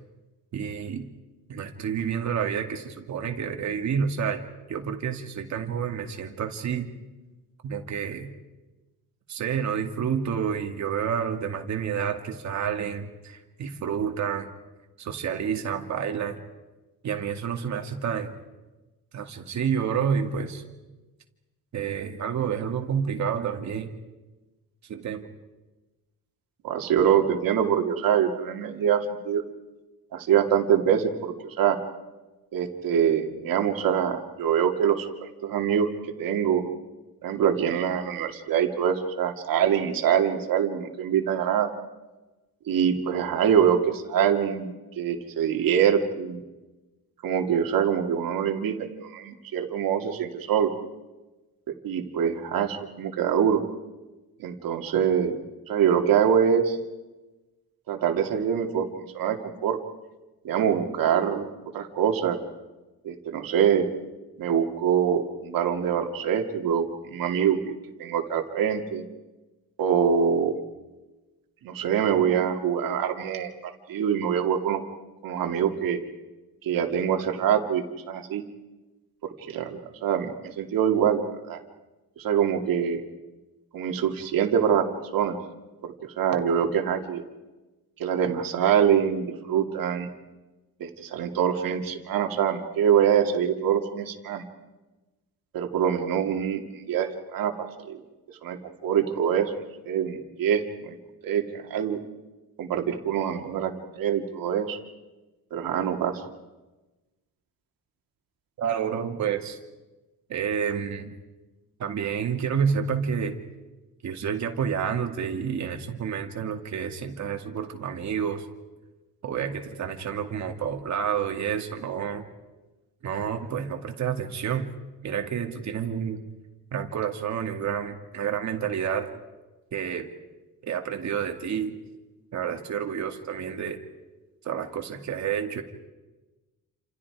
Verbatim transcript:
y no estoy viviendo la vida que se supone que debería vivir. O sea, yo porque si soy tan joven me siento así, como que no sé, no disfruto y yo veo a los demás de mi edad que salen, disfrutan, socializan, bailan y a mí eso no se me hace tan, tan sencillo, bro, y pues eh, algo, es algo complicado también ese tema. Así, bro, te entiendo porque, o sea, yo también me he llegado a sentir así bastantes veces porque, o sea, este, digamos, o sea, yo veo que los supuestos amigos que tengo, por ejemplo, aquí en la universidad y todo eso, o sea, salen y salen y salen y nunca invitan a nada. Y pues, ajá, yo veo que salen, que, que se divierten, como que, o sea, como que uno no lo invita y uno en cierto modo se siente solo. Y pues, ajá, eso como que da duro. Entonces, o sea, yo lo que hago es tratar de salir de mi, fo- mi zona de confort, digamos, buscar otras cosas, este, no sé, me busco un balón de baloncesto y juego con un amigo que, que tengo acá al frente, o no sé, me voy a jugar, armo un partido y me voy a jugar con los, con los amigos que, que ya tengo hace rato y cosas así, porque la verdad, o sea, me, me he sentido igual, la verdad, o sea, como que, como insuficiente para las personas, porque, o sea, yo veo que, ajá, que, que las demás salen, disfrutan, este, salen todos los fines de semana, o sea, no es que vaya a salir todos los fines de semana, pero por lo menos un, un día de semana para salir de zona de confort y todo eso, no sé, una fiesta, una discoteca, algo, compartir con los amigos de la carrera y todo eso, pero nada, no pasa. Claro, bro, pues em, también quiero que sepas que, que yo estoy aquí apoyándote y en esos momentos en los que sientas eso por tus amigos o vea que te están echando como para un lado y eso, no, no, pues no prestes atención. Mira que tú tienes un gran corazón y un gran, una gran mentalidad que he aprendido de ti. La verdad estoy orgulloso también de todas las cosas que has hecho.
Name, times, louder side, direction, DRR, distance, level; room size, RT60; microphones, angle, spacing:
voice 1, 0.5-1.1 1.5-4.4 4.7-6.9 7.6-8.3 9.3-14.5 15.0-16.4 17.0-18.3 19.1-20.6 21.7-23.9 24.9-25.3 108.6-109.6 110.3-111.2 111.8-113.4 114.0-118.5 119.2-122.2 123.0-124.7 125.0-126.2 126.7-129.1 129.7-130.1 130.6-131.8 132.3-133.8 134.4-135.6, right 7 dB, 45° right, 4 dB, 2.4 m, -29 dB
voice 2, 26.6-29.4 30.1-31.8 32.5-35.9 36.2-36.6 37.2-41.7 42.7-46.4 47.2-50.7 51.8-53.6 54.4-55.4 55.7-56.8 57.9-58.9 59.1-59.8 60.4-61.5 61.7-62.4 63.0-63.9 64.4-69.0 69.8-70.6 71.6-74.8 75.2-76.0 76.6-78.4 79.4-81.2 81.5-81.6 82.2-83.0 83.7-84.9 85.1-85.4 85.8-87.2 88.0-90.1 90.8-94.4 95.5-98.0 98.4-98.6 98.8-99.5 99.9-101.0 101.2-102.0 102.6-104.8 105.5-106.2, right 8 dB, 60° right, 5 dB, 2.4 m, -24 dB
29.0 x 27.5 x 4.9 m, 1.1 s
cardioid pair, 175°, 38 cm